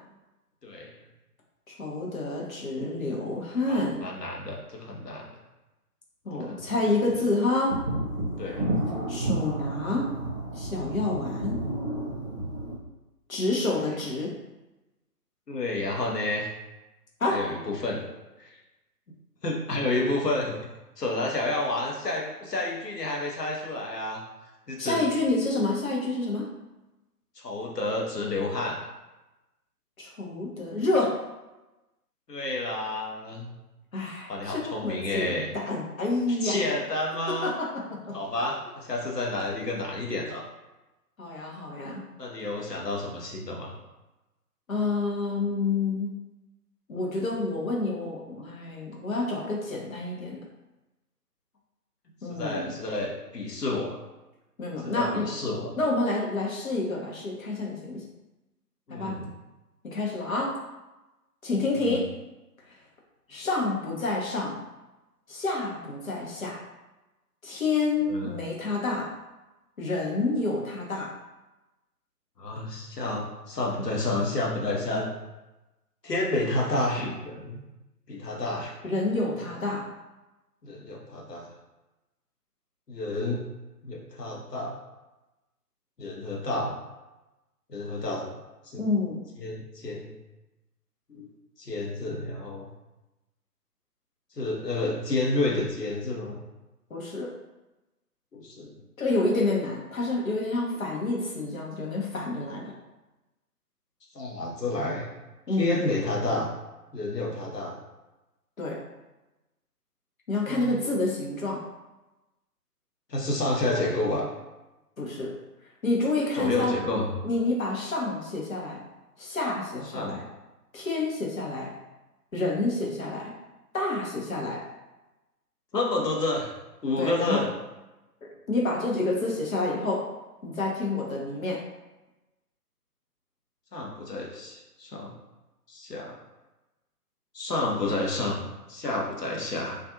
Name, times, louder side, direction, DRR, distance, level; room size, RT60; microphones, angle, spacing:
voice 1, 1.8-4.0 6.2-7.7 9.1-10.1 10.5-11.6 13.3-14.3 17.2-17.4 24.8-26.5 30.0-31.1 33.9-36.5 37.4-38.1 41.2-42.0 44.7-46.1 46.9-50.4 52.2-52.7 54.6-55.3 55.8-58.0 58.9-59.1 59.8-60.5 61.4-62.0 63.3-64.6 65.3-66.6 67.4-69.1 69.8-71.1 78.8-79.8 88.8-89.2 96.9-97.3 99.0-102.7 105.5-105.8 108.6-108.8 110.3-111.6 115.0-115.3 115.8-116.7 117.2-118.8 119.2-120.2 120.7-121.7 122.3-123.3 123.7-124.6 127.0-127.5 128.5-130.0 130.4-131.6, left 2 dB, 60° left, -2 dB, 0.8 m, -28 dB
voice 2, 3.7-5.2 6.5-6.7 7.2-7.3 8.4-8.6 15.5-16.5 17.3-18.0 18.4-18.5 19.4-20.5 21.0-24.2 24.7-25.0 27.4-28.8 32.3-33.5 34.3-35.5 36.3-37.5 38.1-40.5 42.2-43.7 52.3-54.0 54.7-55.7 58.9-59.3 61.8-62.0 68.1-68.3 72.4-75.1 76.0-77.6 78.1-78.8 80.6-81.5 82.9-83.4 83.8-84.7 86.0-86.7 87.7-88.3 88.7-88.8 89.4-90.1 91.1-91.3 91.6-92.7 94.3-96.4 98.3-98.7 104.1-105.1 105.5-106.5 106.9-107.8 110.5-110.8 113.1-114.3 116.3-117.1 119.9-120.2 125.7-126.5 126.8-127.5 133.7-135.1 135.7-136.1 137.3-139.8, left 2 dB, 85° left, -2 dB, 0.9 m, -30 dB
sound 1, 7.7-12.8, right 1 dB, 30° left, 0.5 m, -31 dB
2.4 x 2.3 x 2.7 m, 1.0 s
figure-of-eight pair, 145°, 47 cm